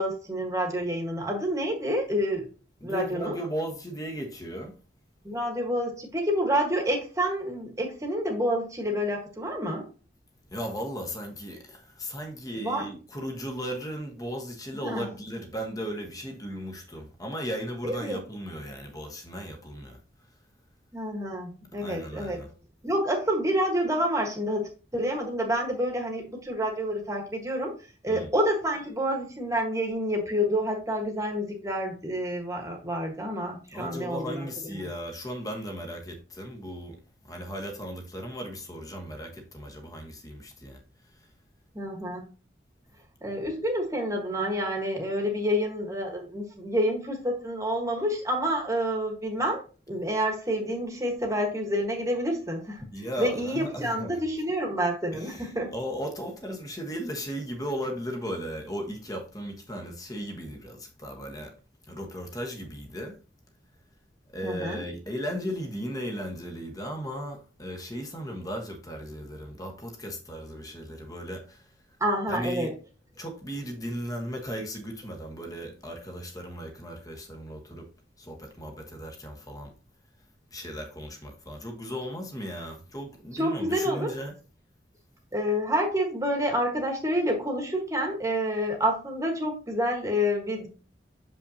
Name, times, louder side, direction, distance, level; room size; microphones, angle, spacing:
voice 1, 0.0-2.5 2.8-3.3 5.2-9.9 12.6-12.8 14.8-15.1 17.8-18.2 20.9-22.4 22.8-27.7 28.0-34.5 41.7-42.3 43.2-52.9 53.2-55.7 64.4-64.8 72.0-72.7 83.3-84.2 85.3-90.7, equal, 15° right, 1.4 m, -28 dB
voice 2, 2.8-4.8 10.5-20.0 21.8-22.5 28.1-28.3 33.7-37.0 37.2-40.8 41.2-41.3 52.9-54.2 55.1-61.5 61.9-63.2 64.3-71.7 72.3-72.7 73.2-77.9 78.2-79.7 80.5-84.4, equal, 20° left, 1.2 m, -36 dB
6.9 x 5.4 x 2.8 m
head